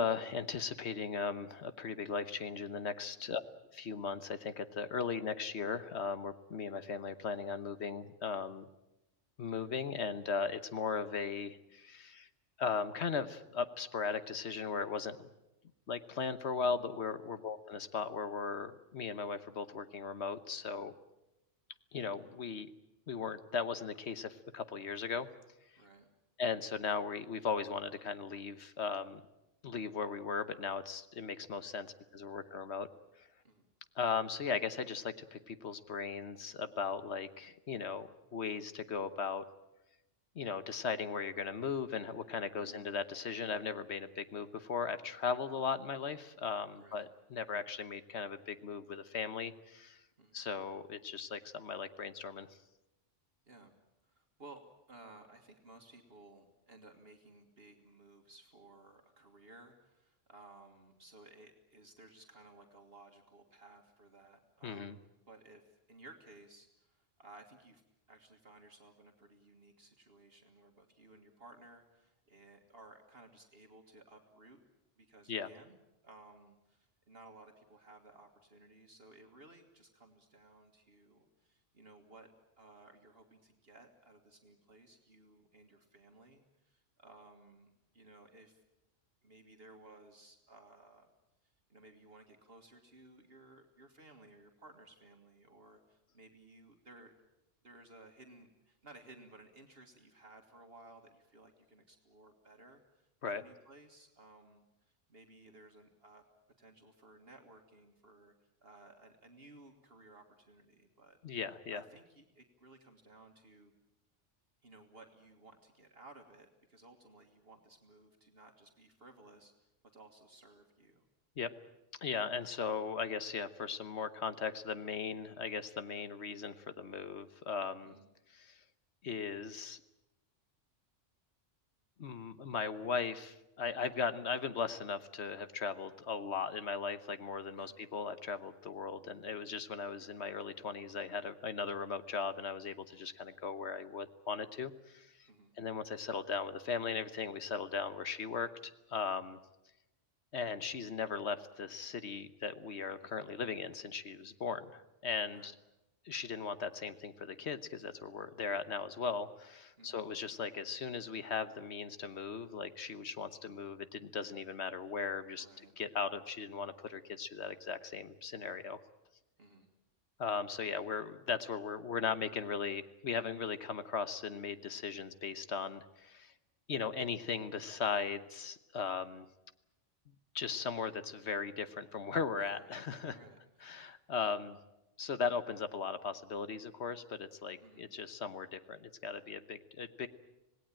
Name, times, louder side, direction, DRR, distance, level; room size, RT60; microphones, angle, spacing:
voice 1, 0.0-3.4 3.7-8.7 9.4-12.3 12.6-15.3 15.9-20.9 21.9-22.7 23.1-25.3 26.4-29.2 29.6-32.9 33.2-33.3 34.0-39.4 40.3-50.0 50.3-52.5 64.6-65.0 75.3-75.5 103.2-103.4 111.2-111.8 121.4-121.5 122.0-127.9 128.3-128.6 129.0-129.8 132.0-145.1 145.6-149.4 150.3-155.5 156.0-165.5 165.8-168.8 170.2-176.3 176.7-179.3 180.3-183.2 183.6-184.6 185.0-190.1, left 6 dB, 65° left, 12 dB, 1.3 m, -38 dB
voice 2, 25.7-26.1 33.4-33.7 42.6-43.0 46.8-47.1 50.2-50.4 53.4-53.7 54.0-54.6 54.9-67.8 68.1-74.6 75.0-75.8 76.0-82.3 82.6-88.6 89.2-91.1 91.4-97.1 97.6-106.2 106.6-108.3 108.6-111.2 111.7-113.7 114.6-121.1 127.8-128.1 137.6-137.8 145.3-145.5 155.3-155.5 159.8-160.1 165.4-165.7 169.4-169.7 182.4-182.6 183.1-183.8 187.6-187.9, right 2 dB, 55° right, 3 dB, 2.0 m, -58 dB
26.5 x 18.5 x 8.9 m, 0.95 s
omnidirectional pair, 1.2 m